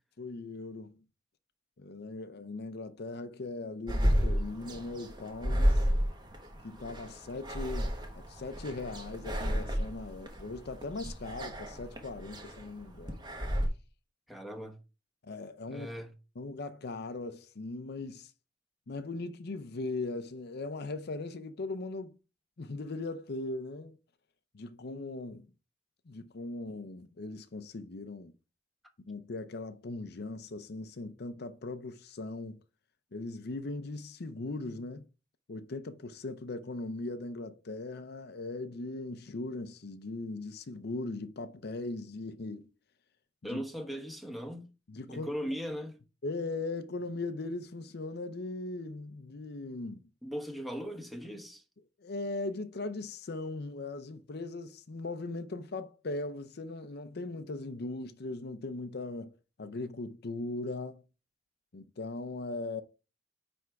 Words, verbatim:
Foi euro. Na Inglaterra, que é a libra esterlina, né, o pound, que estava sete reais a conversão na época. Hoje está até mais caro, está sete e quarenta, se não me engano. Caramba. É, é, um, é. é um lugar caro, assim, mas, mas é bonito de ver. Assim, é uma referência que todo mundo deveria ter, né? De como, de como eles conseguiram manter aquela pujança assim, sem tanta produção. Eles vivem de seguros, né? oitenta por cento da economia da Inglaterra é de insurances, de, de seguros, de papéis, de, Eu não de, sabia disso, não. de con- Economia, né? é, a economia deles funciona de, de, Bolsa de valores, você diz? é, de tradição. As empresas movimentam papel. Você não, não tem muitas indústrias, não tem muita agricultura. Então, é,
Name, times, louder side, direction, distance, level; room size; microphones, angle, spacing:
voice 1, 0.2-1.0 1.8-5.9 6.6-13.2 15.2-15.9 16.4-18.3 18.9-22.2 22.6-24.0 24.5-25.5 26.1-28.3 29.1-32.6 33.1-35.1 35.5-42.7 43.4-43.6 44.9-45.3 46.2-50.1 52.0-61.0 61.7-62.8, left 2 dB, 60° left, 0.6 m, -39 dB
sound 1, 3.9-13.7, equal, 25° right, 1.2 m, -31 dB
voice 2, 14.3-14.8 15.7-16.1 43.4-44.7 45.1-46.0 50.2-51.6, equal, ahead, 1.1 m, -38 dB
9.5 x 3.5 x 4.7 m
head